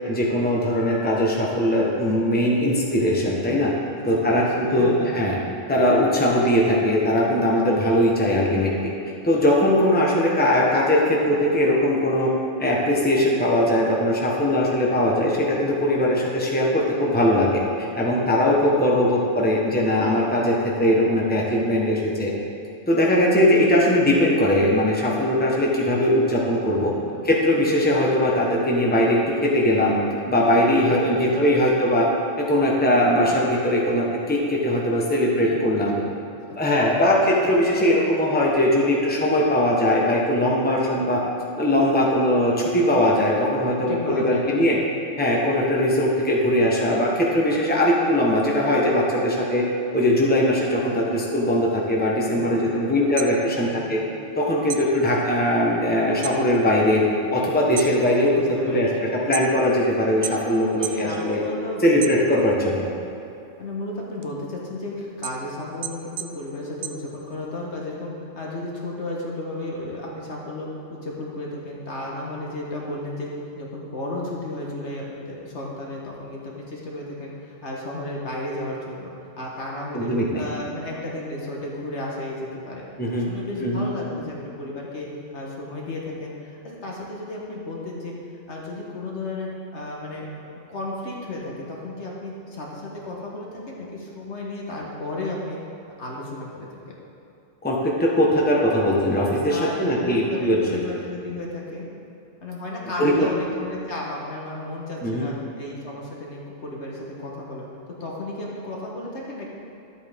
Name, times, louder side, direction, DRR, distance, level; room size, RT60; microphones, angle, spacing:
voice 1, 0.1-3.7 4.0-5.4 5.7-8.9 9.2-12.3 12.6-22.3 22.9-26.9 27.2-30.0 30.3-32.1 32.4-35.9 36.6-41.2 41.6-44.8 45.2-49.6 49.9-54.0 54.4-57.0 57.3-61.4 61.8-62.9 79.9-80.4 83.0-83.3 83.6-83.8 97.6-100.8 103.0-103.3 105.0-105.3, left 1 dB, 10° left, -4 dB, 1.2 m, -20 dB
voice 2, 4.0-5.1 18.6-19.0 26.6-27.3 30.7-31.9 35.4-35.6 35.9-36.1 36.5-37.0 43.8-44.7 52.3-53.8 58.3-59.2 60.7-61.8 63.6-73.3 73.6-82.8 83.3-85.1 85.3-88.1 88.5-90.3 90.7-95.6 96.0-96.9 99.5-101.9 102.4-107.7 108.0-109.5, left 2 dB, 65° left, -3 dB, 1.6 m, -33 dB
sound 1, 53.0-54.4 54.7-56.4 56.8-57.2 57.6-59.8 60.2-61.1 61.5-62.7 63.1-67.6, right 10 dB, 55° right, 0.6 m, -35 dB
12.5 x 8.1 x 3.6 m, 2.7 s
omnidirectional pair, 1.3 m